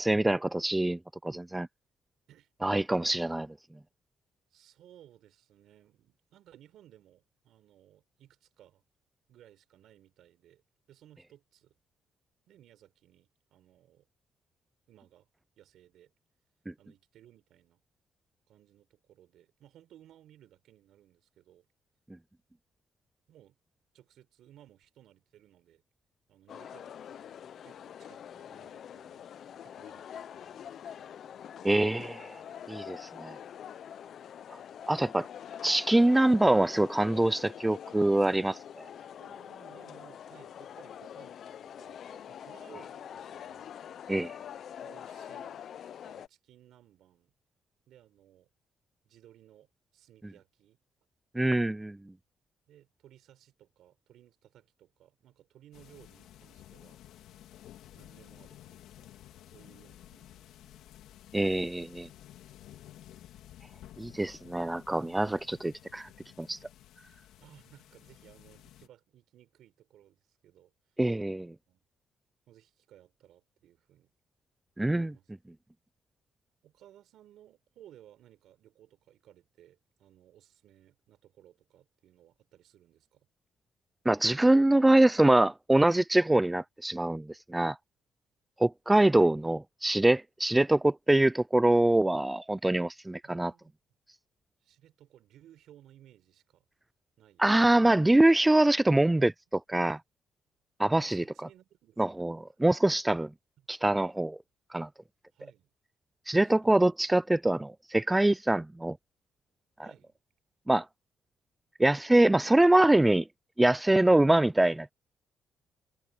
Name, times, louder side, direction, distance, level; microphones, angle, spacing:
voice 1, 0.0-1.7 2.6-3.5 31.6-32.4 32.7-33.4 34.9-35.3 35.6-38.8 44.1-44.3 51.4-52.0 61.3-62.1 64.0-66.1 66.4-66.6 71.0-71.5 74.8-75.1 84.1-87.8 88.6-93.5 97.4-100.0 100.8-101.2 102.0-103.3 103.7-104.4 104.7-104.9 106.3-109.0 110.7-110.8 111.8-113.2 113.6-114.9, right 1 dB, 10° right, 0.5 m, -24 dB
voice 2, 4.5-8.8 9.3-10.6 10.9-11.7 12.5-14.1 14.9-15.3 15.6-16.1 16.8-17.8 18.5-21.7 23.3-23.6 23.9-25.8 26.3-29.3 29.6-31.1 37.8-38.2 39.0-43.7 44.8-45.7 46.0-47.3 47.9-48.5 49.0-50.8 52.7-57.0 57.9-59.1 59.4-60.9 67.4-70.7 71.3-71.8 72.5-74.1 74.9-75.3 76.6-83.3 89.1-89.5 91.1-91.3 93.2-93.7 94.6-96.7 97.2-97.4 101.0-102.3 103.6-103.7 105.3-105.7 106.4-106.9 109.8-110.2, right 12 dB, 80° right, 6.0 m, -59 dB
sound 1, 26.5-46.3, left 9 dB, 65° left, 0.7 m, -45 dB
Rain and thunder, 55.7-68.9, left 12 dB, 85° left, 3.0 m, -53 dB
cardioid pair, 90°, 0 cm